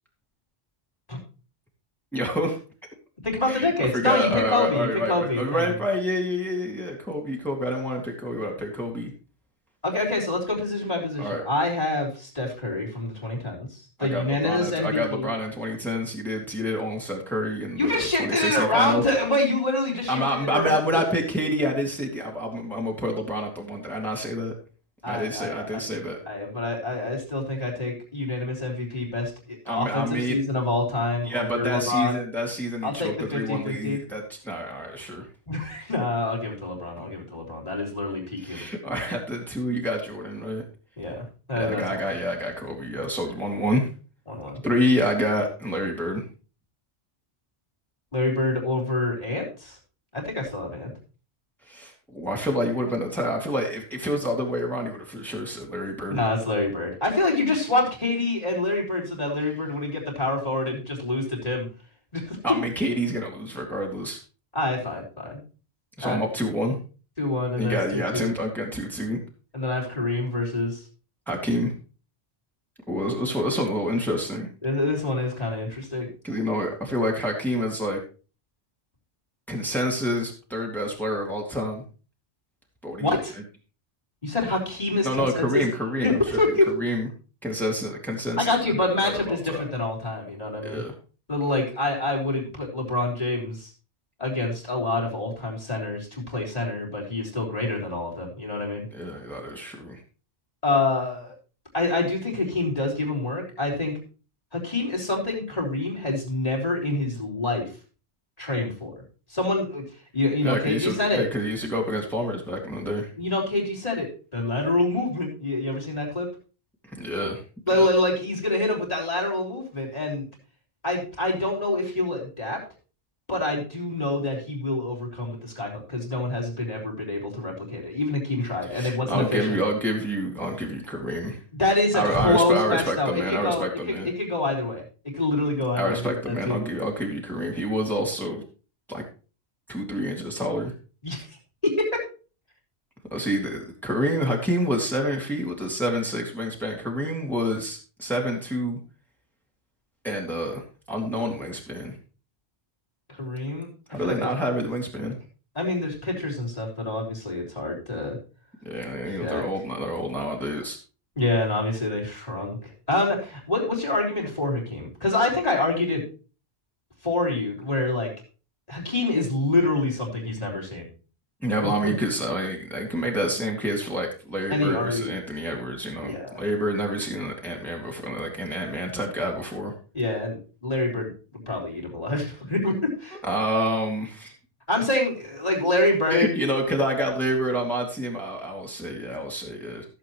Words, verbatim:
Yo. Think about the decades. No, you pick Kobe. You pick Kobe. Right, right, yeah, yeah, yeah, yeah. Kobe, Kobe. I didn't want to pick Kobe, but I picked Kobe. Okay, okay, so let's go position by position. Right. I have Steph Curry from the twenty tens. The I got LeBron. I got LeBron in twenty tens. You did, you did own Steph Curry in. You just shifted it around. To, wait, you literally just. I'm not. I'm not when I picked K D, I did say I'm, I'm, I'm gonna put LeBron at the one. Did I not say that? I, I did say. I, I did I, say that. I, but I, I, still think I take unanimous M V P, best I mean, offensive I mean, season of all time. Yeah, but that LeBron. season, that season, he choked the three one lead. That's all right, all right, sure. Nah, I'll give it to LeBron. I'll give it to LeBron. That is literally peaking. All right, at the two, you got Jordan, right? Yeah. yeah I, got, I got. Yeah, I got Kobe. Yeah, so it's one one. One one. Three, I got Larry Bird. Larry Bird over Ant? I think I still have Ant. Well, I feel like you would have been a tie. I feel like if, if it was the other way around, you would have for sure said Larry Bird. No, it's Larry Bird. I feel like you just swapped K D and Larry Bird so that Larry Bird wouldn't get the power forward and just lose to Tim. I mean, K D's gonna lose regardless. Alright, fine, fine. So uh, I'm up two one. two one. And you got, you got Tim Duncan two two. And then I have Kareem versus Hakeem. Well, this, this, one, this one's a little interesting. This one is kind of interesting. Because, you know, I feel like Hakeem is like consensus third best player of all time. But what? What? You said Hakeem is no, no, consensus? Kareem, Kareem, I'm sure. Kareem, consensus, consensus. I got you, but matchup is different than all time, you know what I mean? Yeah. But like, I, I wouldn't put LeBron James against a lot of all-time centers to play center, but he is still greater than all of them, you know what I mean? Yeah, that is true. Uh, I, I do think Hakeem does give him work. I think Hakeem is something Kareem has never in his life trained for. Someone, you, you know, yeah, K G to, said it. Because he used to go up against Palmer's back in the day. You know, K G said it. The lateral movement. You, you ever seen that clip? Yeah. But like, he's going to hit him with that lateral movement. And I I don't know if he'll adapt, but I do know that he will overcome with the skyhook because no one has been ever been able to replicate it. Even Hakeem tried, and it wasn't. I'll efficient. give you. I'll give you. I'll give you Kareem. That is a I, close I respect, I respect the man. I respect go, the it man. Could, it could go either way. It could literally go either way. I respect way. the man. I'll give. I'll give you Kareem. He was also like two, three inches taller. Yeah. Let's see. The Kareem Hakeem was seven feet with a seven six wingspan. Kareem was seven two, and uh, unknown wingspan. Kareem? How do they not have a wingspan? I mean, there's pictures and stuff, but obviously it's hard to. Yeah, you know, they're old. They're old nowadays. Yeah, and obviously they shrunk. Um, what what's your argument for Hakeem? Because I think I argued it for you, where like Hakeem is literally something he's never seen. Yeah, well, I mean, because I mean, I can make that same case for like Larry Bird versus Anthony Edwards. You know, yeah. Larry Bird never seen an Ant Man before, like an Ant Man type guy before. Yeah, and Larry Bird would probably eat him alive. um, I'm saying like Larry Bird. You know, because I got Larry Bird on my team, I, I will say yeah, I will say yeah.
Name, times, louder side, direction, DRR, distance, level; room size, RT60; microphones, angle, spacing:
voice 1, 2.1-2.6 3.4-9.1 11.2-11.4 14.0-19.0 20.1-24.5 25.1-26.2 29.7-30.4 31.2-35.3 37.0-37.1 38.4-40.6 41.6-43.8 44.6-46.2 51.6-56.2 62.4-64.2 66.0-66.8 67.6-69.2 71.3-71.7 72.9-74.5 76.2-78.0 79.5-81.8 82.8-83.1 85.0-86.4 86.7-87.1 87.4-89.6 90.6-90.9 98.9-100.0 110.4-113.1 116.8-117.9 128.7-131.4 131.9-134.1 135.7-138.4 138.9-139.0 139.7-140.7 143.1-148.8 150.0-150.6 150.9-152.0 153.9-155.1 158.6-160.8 171.4-179.7 183.2-184.3 186.1-189.8, equal, ahead, -1 dB, 2.2 m, -28 dB
voice 2, 3.2-5.7 9.8-15.3 17.8-20.7 25.0-32.1 32.8-34.0 35.5-38.7 41.0-42.0 44.3-44.6 48.1-49.8 50.1-50.9 56.1-61.7 62.1-62.4 64.5-65.4 66.0-66.3 67.2-68.3 69.5-70.8 74.6-76.1 83.0-83.3 84.2-85.6 86.0-86.7 88.4-90.8 91.3-93.7 94.2-98.9 100.6-101.3 101.7-103.9 104.5-107.7 108.4-108.9 109.3-109.8 110.1-111.3 113.2-116.3 117.7-120.2 120.8-122.6 123.3-129.6 131.5-136.6 141.0-141.3 141.6-142.0 153.1-154.3 155.0-155.1 155.6-158.2 159.1-159.4 161.2-166.0 167.0-168.1 168.7-170.9 171.6-171.9 174.5-175.1 176.0-176.4 179.9-183.2 184.7-186.3, left 2 dB, 35° left, -3 dB, 3.7 m, -26 dB
15.0 x 7.6 x 3.1 m, 0.36 s
omnidirectional pair, 1.2 m